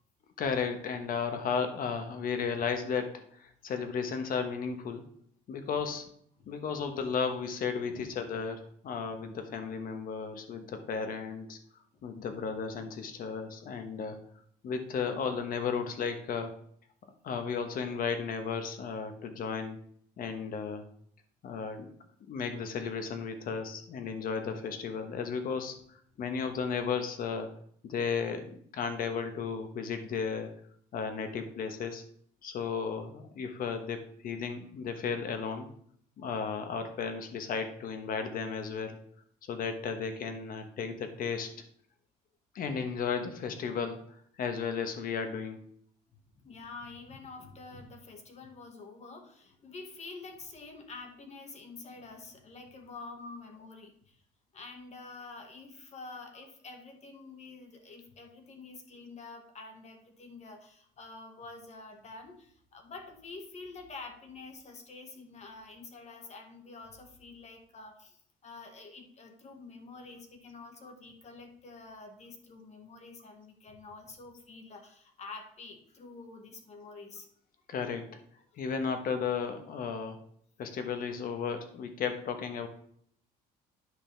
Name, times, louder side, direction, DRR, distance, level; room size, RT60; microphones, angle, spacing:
voice 1, 0.4-5.0 5.5-6.1 6.5-11.6 12.0-14.2 14.6-16.6 17.2-19.8 20.2-20.8 21.4-21.9 22.3-25.8 26.2-27.6 27.8-30.5 30.9-32.1 32.4-35.7 36.2-39.0 39.5-41.5 42.5-44.0 44.4-45.6 53.2-53.4 70.8-70.9 77.7-78.2 78.6-80.2 80.6-82.7, left 6 dB, 60° left, 7 dB, 1.3 m, -34 dB
voice 2, 7.7-8.0 11.9-12.0 26.2-26.3 46.1-54.2 54.5-77.3 78.5-78.6 82.5-82.7, left 3 dB, 40° left, 4 dB, 1.8 m, -48 dB
9.9 x 5.7 x 3.4 m, 0.63 s
cardioid pair, 110°, 17 cm